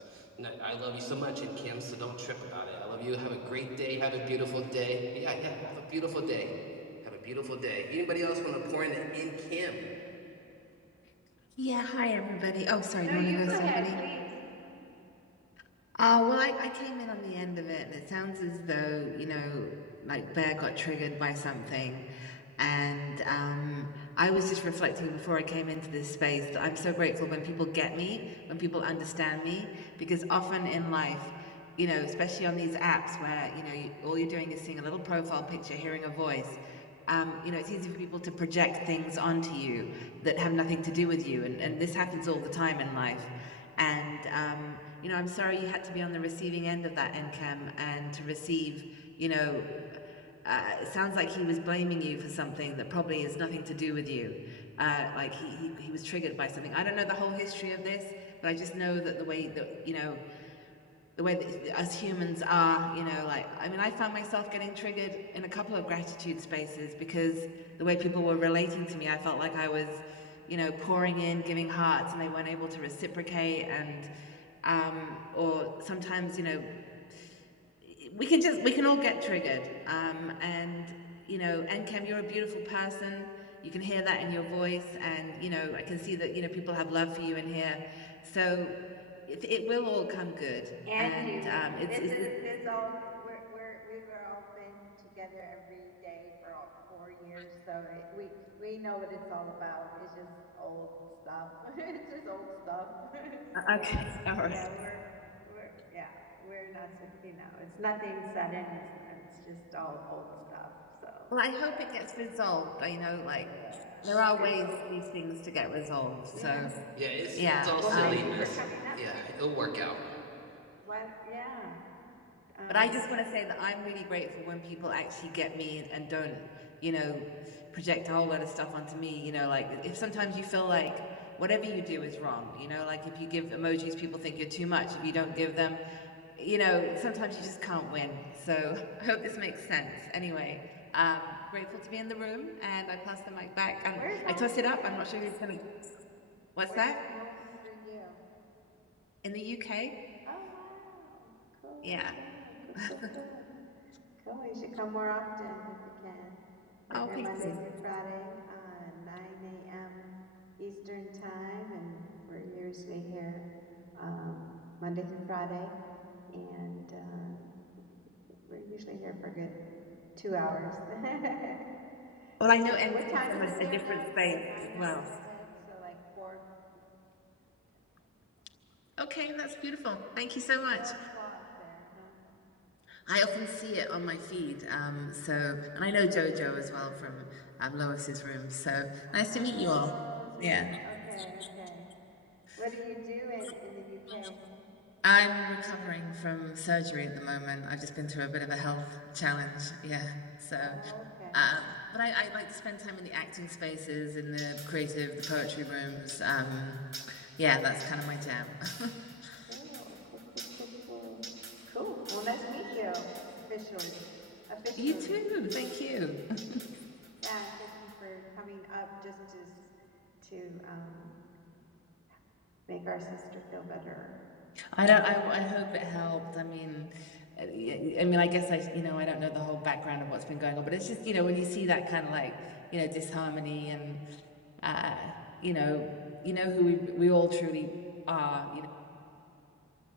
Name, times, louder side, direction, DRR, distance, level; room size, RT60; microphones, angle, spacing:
voice 1, 0.0-6.5 7.0-9.8 117.0-118.5 118.9-120.2, right 2 dB, 85° right, 3 dB, 2.9 m, -35 dB
voice 2, 11.6-13.9 16.0-19.7 20.0-49.8 50.4-58.0 58.4-60.5 61.2-67.4 67.8-76.7 77.1-77.4 77.8-80.9 81.3-83.3 83.6-88.7 89.3-92.1 103.5-104.7 111.3-113.5 114.0-116.7 117.4-118.2 122.7-126.4 126.8-130.9 131.4-136.1 136.4-140.6 140.9-144.0 144.3-145.6 146.6-147.0 149.2-149.9 151.8-152.2 152.7-153.1 156.9-157.6 172.4-173.0 173.3-175.1 179.0-180.8 182.9-188.9 189.1-189.9 190.4-190.8 192.5-192.6 194.1-194.2 195.0-200.2 200.4-200.9 201.3-206.8 207.1-208.9 209.2-209.5 214.8-216.6 224.6-232.3 232.7-234.2 234.6-235.9 236.2-237.7 238.1-238.7, left 4 dB, 60° left, 5 dB, 1.0 m, -32 dB
voice 3, 13.0-14.3 90.9-94.9 95.2-98.3 98.6-101.0 101.3-104.0 104.5-105.0 105.5-110.7 111.0-111.3 111.7-111.9 113.4-114.9 116.3-116.6 117.8-119.4 120.8-121.8 122.5-123.0 143.9-145.0 146.6-148.2 150.3-151.3 151.6-153.5 154.3-155.8 156.0-156.4 156.9-160.1 160.6-163.4 163.9-165.7 166.3-167.6 168.5-169.5 170.2-171.6 172.1-172.4 172.7-176.4 176.7-176.9 180.7-182.1 185.5-185.7 189.1-191.9 192.6-194.4 200.6-201.5 209.4-211.2 211.7-213.1 213.5-214.0 214.5-215.2 217.2-219.5 220.2-221.1 222.1-222.2 222.7-224.1 224.8-225.0 225.5-225.7, right 1 dB, 45° right, 1 dB, 2.9 m, -40 dB
sound 1, 204.4-217.9, right 2 dB, 20° right, 4.2 m, -45 dB
24.5 x 23.0 x 8.3 m, 2.8 s
head